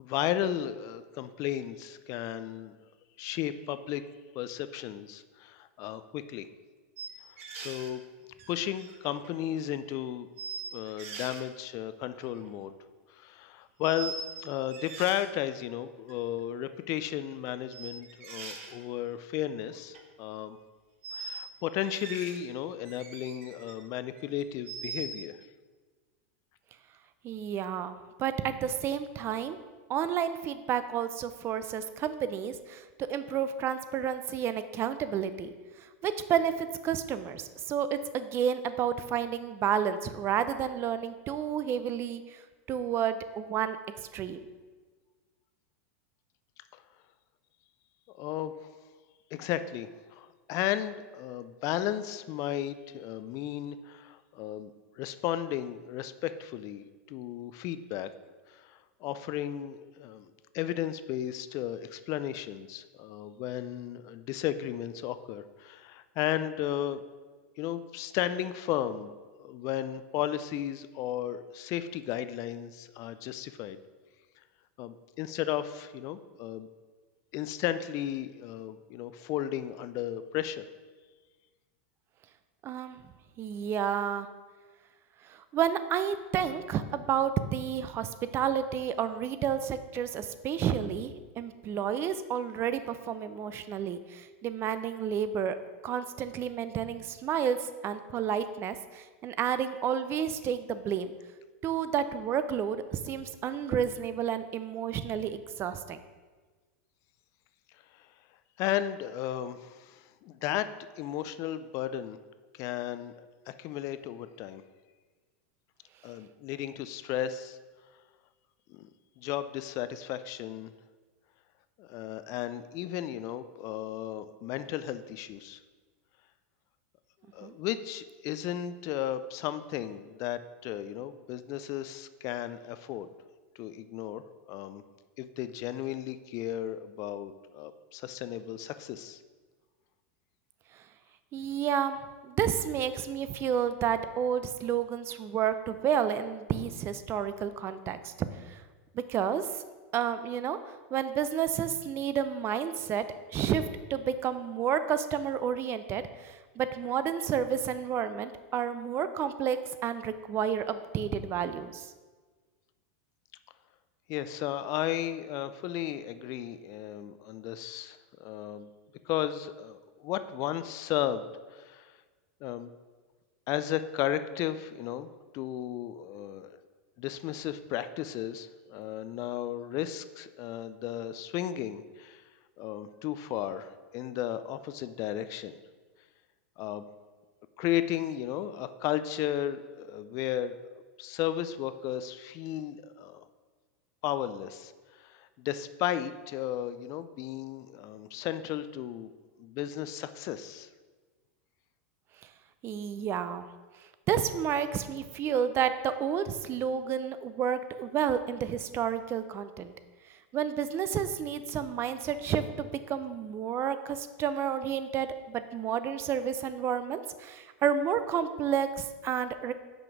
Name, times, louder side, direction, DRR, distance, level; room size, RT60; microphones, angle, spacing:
voice 1, 0.0-2.8 3.2-4.0 4.3-6.5 7.5-8.0 8.5-10.3 10.7-12.8 13.1-20.6 21.1-25.4 46.7-46.8 48.1-48.7 49.3-58.1 58.5-67.0 67.6-69.1 69.4-73.8 74.8-76.7 77.3-80.6 108.0-108.1 108.6-110.7 111.0-112.2 112.5-113.1 113.5-114.6 116.0-117.6 118.7-118.9 119.2-120.7 121.8-125.6 127.3-133.1 133.6-134.2 134.5-134.8 135.2-139.2 164.1-168.7 169.1-171.9 172.4-172.7 173.5-175.1 175.3-176.6 177.0-182.2 182.6-185.6 186.6-186.8 187.6-190.6 191.0-193.2 194.0-194.7 195.0-199.1 199.4-200.7, left 12 dB, 45° left, 13 dB, 0.4 m, -34 dB
sound 1, 7.0-7.9 8.4-9.4 9.9-10.0 10.4-11.4 12.2-12.5 13.8-14.4 14.7-15.3 16.1-16.2 17.7-18.7 19.7-20.0 21.0-21.5 21.8-22.5 22.8-23.7 24.2-25.2, right 4 dB, 70° right, 1.1 m, -41 dB
voice 2, 27.2-29.6 29.9-42.4 42.7-44.4 82.6-83.0 83.4-84.3 85.2-95.6 95.8-101.1 101.6-106.0 127.4-127.5 140.7-140.8 141.3-148.6 148.9-149.6 149.9-153.0 153.3-161.9 202.2-202.3 202.6-203.5 203.8-209.7 210.1-219.5, right 8 dB, 35° right, 12 dB, 0.5 m, -31 dB
6.1 x 5.1 x 5.9 m, 1.4 s
supercardioid pair, 125°, 7 cm